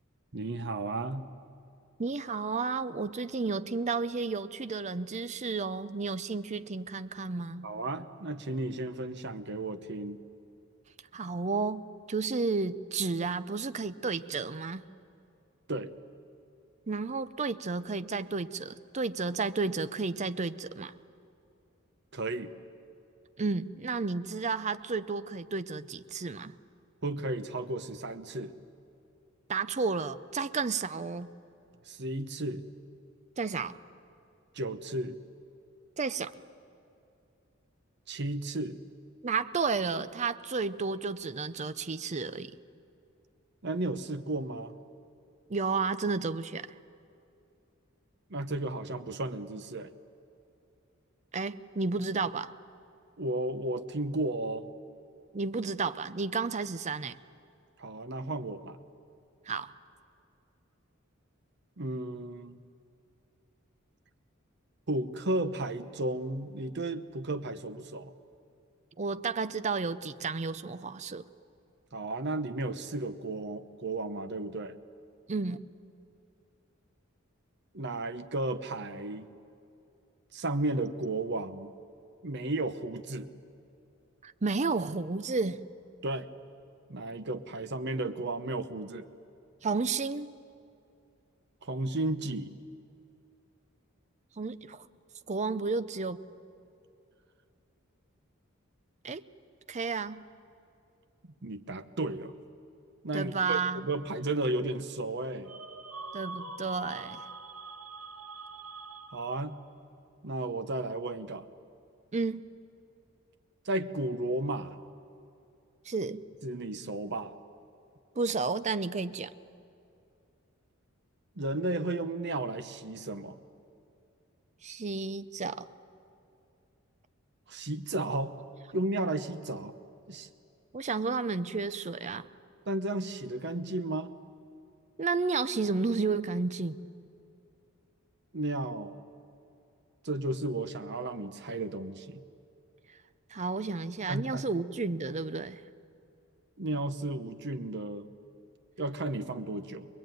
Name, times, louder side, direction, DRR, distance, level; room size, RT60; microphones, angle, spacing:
voice 1, 0.3-1.3 7.6-10.2 15.7-15.9 22.1-22.5 27.0-28.5 31.9-32.7 34.6-35.2 38.1-38.8 43.6-44.8 48.3-49.9 53.2-54.7 57.8-58.8 61.8-62.6 64.9-68.1 71.9-74.7 77.7-79.3 80.3-81.7 82.2-83.3 86.0-86.3 86.9-89.1 91.6-92.5 101.4-102.3 103.0-105.5 109.1-109.6 110.2-111.5 113.6-114.8 116.4-117.3 121.4-123.4 127.5-128.3 128.7-129.7 130.1-130.3 132.7-134.1 138.3-138.9 140.0-142.2 144.1-144.5 146.6-148.1 148.8-149.9, right 2 dB, 55° right, 9 dB, 1.0 m, -33 dB
voice 2, 2.0-7.7 11.1-14.8 16.9-20.9 23.4-26.5 29.5-31.3 33.4-33.8 36.0-36.3 39.2-42.5 45.5-46.7 51.3-52.5 55.3-57.2 59.5-59.7 69.0-71.2 75.3-75.7 84.2-85.6 89.6-90.3 94.4-94.8 95.3-96.2 99.0-99.2 99.7-100.3 103.1-103.9 106.1-107.2 112.1-112.4 115.9-116.3 118.2-119.3 124.6-125.7 130.7-132.3 135.0-136.8 143.3-145.6, right 4 dB, 35° right, 12 dB, 0.6 m, -32 dB
sound 1, 105.4-109.6, right 3 dB, 85° right, 1.5 m, -44 dB
23.5 x 21.5 x 9.3 m, 2.6 s
head